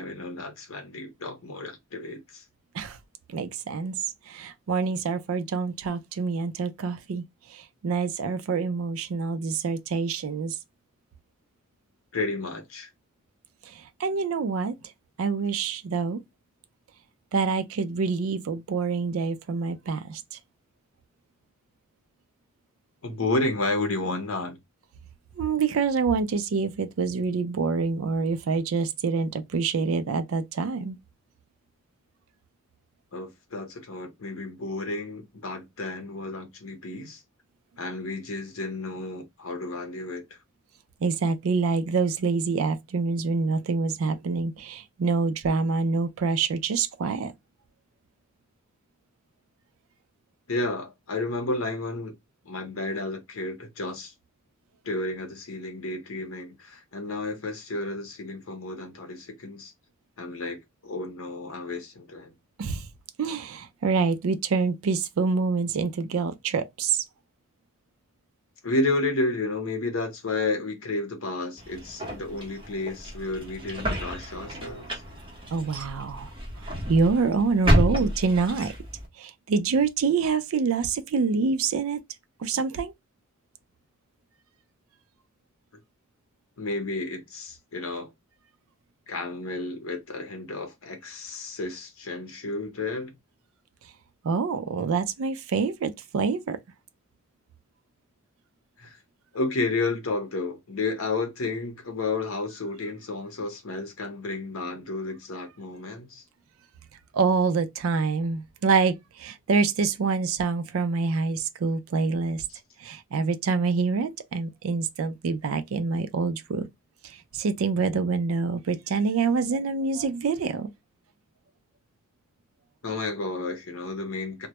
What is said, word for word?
You know, that's when deep talk mode activates. Makes sense. Mornings are for don't talk to me until coffee. Nights are for emotional dissertations. Pretty much. And you know what? I wish, though, that I could relieve a boring day from my past. Boring, why would you want that? Mm, Because I want to see if it was really boring or if I just didn't appreciate it at that time. If that's a thought, maybe boring back then was actually peace, and we just didn't know how to value it. Exactly like those lazy afternoons when nothing was happening. No drama, no pressure, just quiet. Yeah, I remember lying on my bed as a kid, just staring at the ceiling, daydreaming. And now, if I stare at the ceiling for more than thirty seconds, I'm like, oh no, I'm wasting time. Right, we turn peaceful moments into guilt trips. We really did, you know, maybe that's why we crave the past. It's the only place where we didn't rush ourselves. Oh wow, you're on a roll tonight. Did your tea have philosophy leaves in it or something? Maybe it's, you know, Camel with a hint of existential dread. Oh, that's my favorite flavor. Okay, real talk though. Do you ever think about how certain songs or smells can bring back those exact moments? All the time. Like, there's this one song from my high school playlist. Every time I hear it, I'm instantly back in my old room, sitting by the window, pretending I was in a music video. Oh my gosh, you know, the main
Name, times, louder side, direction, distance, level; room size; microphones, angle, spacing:
voice 1, 0.0-2.4 12.1-12.9 23.0-24.6 33.1-37.2 37.8-40.2 50.5-52.1 52.4-54.1 54.8-59.7 60.2-62.3 68.6-75.0 86.6-88.1 89.1-93.2 98.8-99.0 99.3-106.2 122.8-124.5, left 2 dB, 70° left, 0.7 m, -31 dB
voice 2, 3.3-4.0 4.3-7.2 7.5-10.6 13.7-14.7 15.2-16.2 17.3-20.2 25.4-31.0 41.0-47.3 62.6-62.9 63.2-67.0 75.5-76.3 76.6-78.7 79.2-82.0 82.4-82.9 94.2-96.6 107.1-112.5 112.8-116.7 117.0-120.7, right 4 dB, 75° right, 0.4 m, -26 dB
sound 1, 71.6-79.1, equal, 25° right, 0.8 m, -30 dB
2.2 x 2.0 x 2.8 m
head